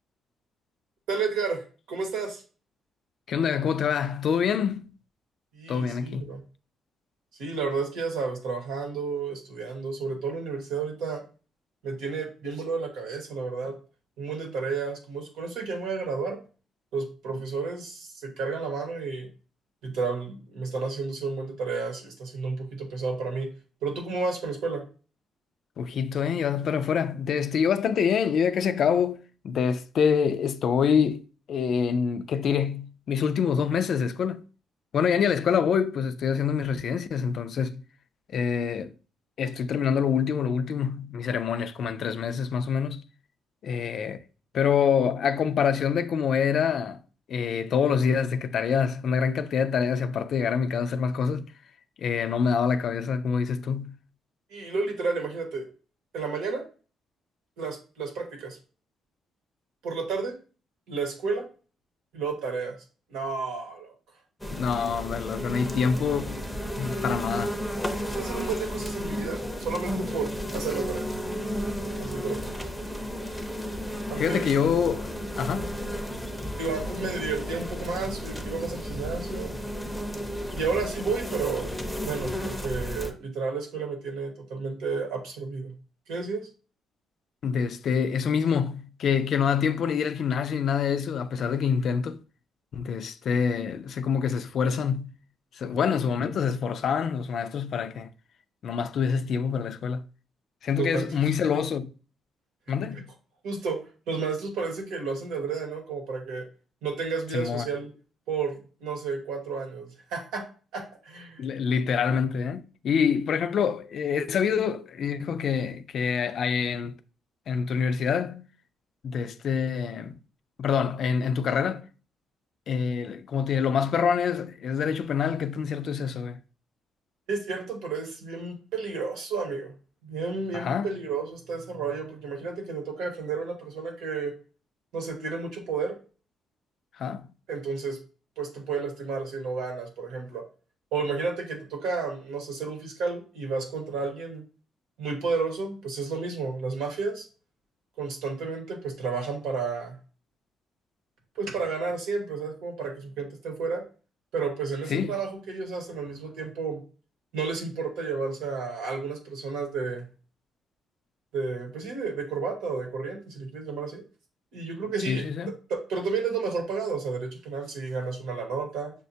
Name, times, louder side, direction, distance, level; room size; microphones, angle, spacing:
voice 1, 1.1-2.4 5.5-6.4 7.4-11.2 11.8-13.7 14.2-16.4 16.9-19.3 19.8-23.5 23.8-24.8 54.5-55.7 56.1-56.6 57.6-58.6 59.8-60.4 60.9-61.5 62.1-62.8 63.1-63.9 68.1-71.1 72.0-72.6 74.1-74.5 76.6-79.5 80.5-85.7 86.1-86.5 100.8-101.2 102.9-103.0 103.4-103.8 104.1-106.5 106.8-107.9 108.3-110.4 110.7-111.5 127.3-129.7 130.0-134.3 134.9-136.0 137.5-138.0 138.4-140.4 140.9-144.4 145.0-147.2 148.0-150.0 151.4-153.8 154.3-156.8 157.3-160.1 161.3-164.0 164.5-165.2 165.7-168.9, right 4 dB, 90° right, 1.0 m, -31 dB
voice 2, 3.3-4.9 5.7-6.3 25.8-29.2 29.4-31.2 31.5-34.5 34.9-37.8 38.3-38.9 39.4-43.0 43.6-44.2 44.5-47.0 47.3-51.5 52.0-54.0 64.5-66.4 66.8-67.6 74.1-75.8 87.4-92.2 92.7-95.1 95.5-98.1 98.6-100.1 100.6-101.9 102.7-103.1 107.3-107.7 111.4-117.0 117.5-118.5 119.0-120.2 120.6-121.9 122.7-126.4 130.5-130.9 137.0-137.3 154.9-155.2 165.1-165.6, left 7 dB, 65° left, 0.3 m, -26 dB
sound 1, 64.4-83.1, equal, 5° left, 0.6 m, -33 dB
6.3 x 2.2 x 2.7 m
cardioid pair, 90°, 0 cm